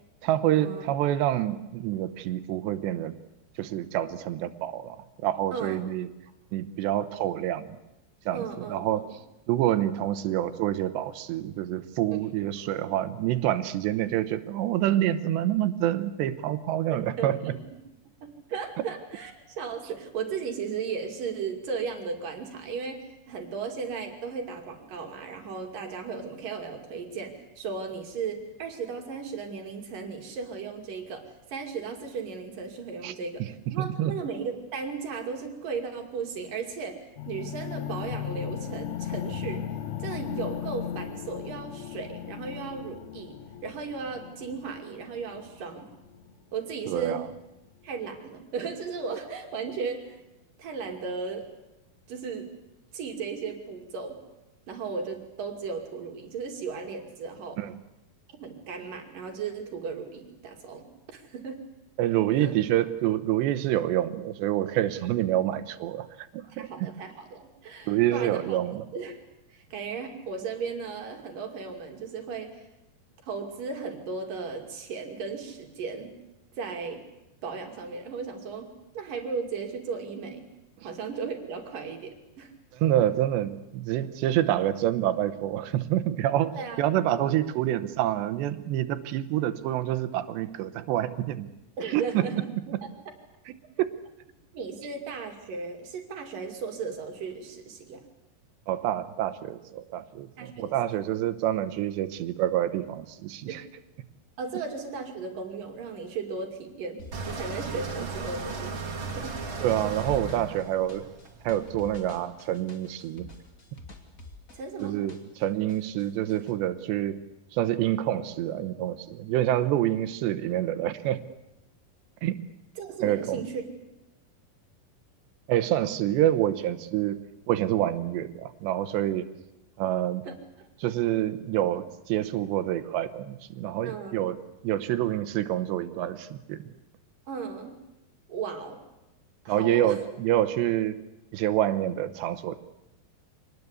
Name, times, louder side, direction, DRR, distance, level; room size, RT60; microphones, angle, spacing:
voice 1, 0.2-3.1 3.6-5.0 5.2-6.1 6.5-7.7 8.3-8.4 8.7-9.1 9.5-17.5 33.0-33.1 33.8-34.1 46.9-47.3 57.6-57.7 62.0-66.9 67.9-68.8 80.8-80.9 82.7-91.5 91.9-92.2 92.7-92.8 93.8-93.9 98.7-103.6 109.6-111.1 111.4-113.3 114.8-117.2 117.5-121.2 122.2-122.4 123.0-123.4 125.5-127.2 127.5-129.3 129.8-130.2 130.8-134.4 134.6-136.6 139.5-141.0 141.3-142.6, right 13 dB, 90° right, 12 dB, 3.3 m, -27 dB
voice 2, 8.3-9.2 16.9-17.8 18.2-39.7 40.0-43.4 43.6-45.9 46.5-47.2 47.8-50.2 50.6-51.5 52.1-52.5 52.9-54.2 54.7-57.6 58.4-61.6 62.4-62.6 66.4-68.6 68.9-69.2 69.5-72.6 73.2-76.1 76.6-77.1 77.4-80.5 80.8-82.5 86.5-86.8 91.8-92.5 94.5-98.0 100.4-100.7 103.5-103.6 104.4-108.7 109.0-109.4 114.5-115.0 122.8-123.6 130.3-130.4 130.8-130.9 133.8-134.2 137.3-137.8 138.3-138.8 139.5-140.0, right 5 dB, 55° right, 3 dB, 3.9 m, -36 dB
sound 1, 37.2-47.1, left 10 dB, 65° left, 2.0 m, -37 dB
sound 2, 107.0-115.4 115.7-116.5, left 2 dB, 25° left, 1.9 m, -49 dB
sound 3, 107.1-112.1, right 4 dB, 35° right, 2.5 m, -36 dB
25.5 x 19.5 x 8.3 m, 0.94 s
omnidirectional pair, 4.9 m